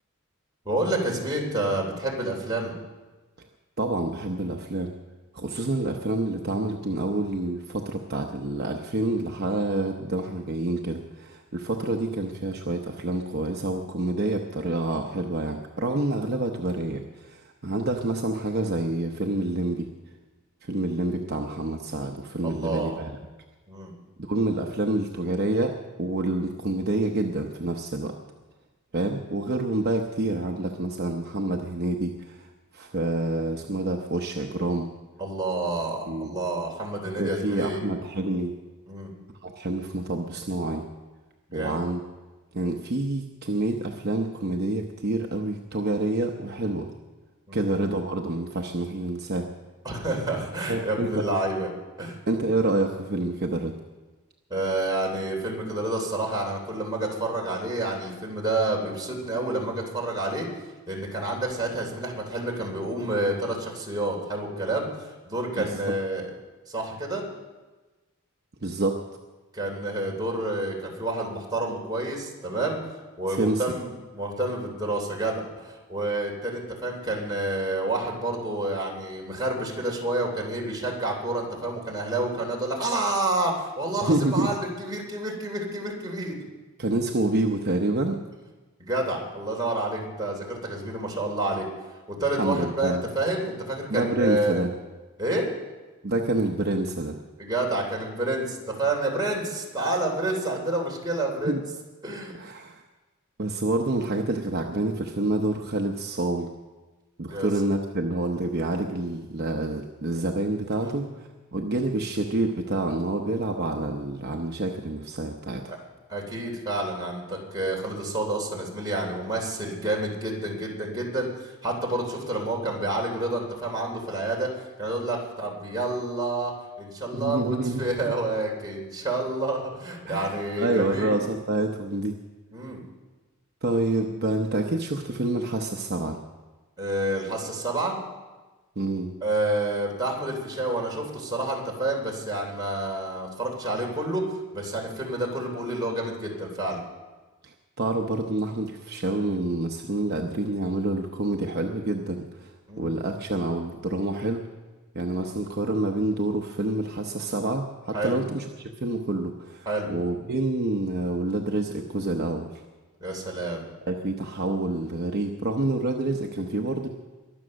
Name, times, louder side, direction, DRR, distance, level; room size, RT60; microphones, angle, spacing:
voice 1, 0.6-2.8 22.4-23.0 23.7-23.9 35.2-38.0 38.9-39.1 41.5-41.8 47.5-47.7 49.8-51.7 52.0-52.2 54.5-60.5 60.9-66.3 66.7-67.2 69.5-72.8 73.2-86.4 88.8-91.7 92.1-94.6 95.2-95.5 97.4-101.6 102.0-102.4 107.3-107.5 110.8-111.0 115.7-115.8 116.1-124.5 124.8-126.5 126.8-131.1 132.5-132.8 136.8-138.0 139.2-146.8 152.7-152.9 157.9-158.2 159.6-159.9 163.0-163.7, right 2 dB, 20° right, -1 dB, 3.1 m, -29 dB
voice 2, 3.8-4.9 5.3-19.9 20.6-23.1 24.2-28.1 28.9-32.5 32.7-34.9 36.1-36.4 37.2-38.5 39.4-40.8 41.5-42.0 42.5-46.9 47.5-49.5 50.7-51.2 52.3-53.8 65.6-65.8 68.6-69.0 73.3-73.6 84.0-84.6 86.8-88.2 92.4-93.1 93.9-94.7 96.0-97.2 101.4-101.6 102.3-102.8 103.4-106.5 107.2-115.6 127.1-127.8 130.1-132.2 133.6-136.2 138.8-139.1 147.4-154.5 154.9-162.6 163.8-166.9, right 2 dB, 50° right, 2 dB, 0.9 m, -27 dB
22.5 x 7.8 x 6.4 m, 1.2 s
head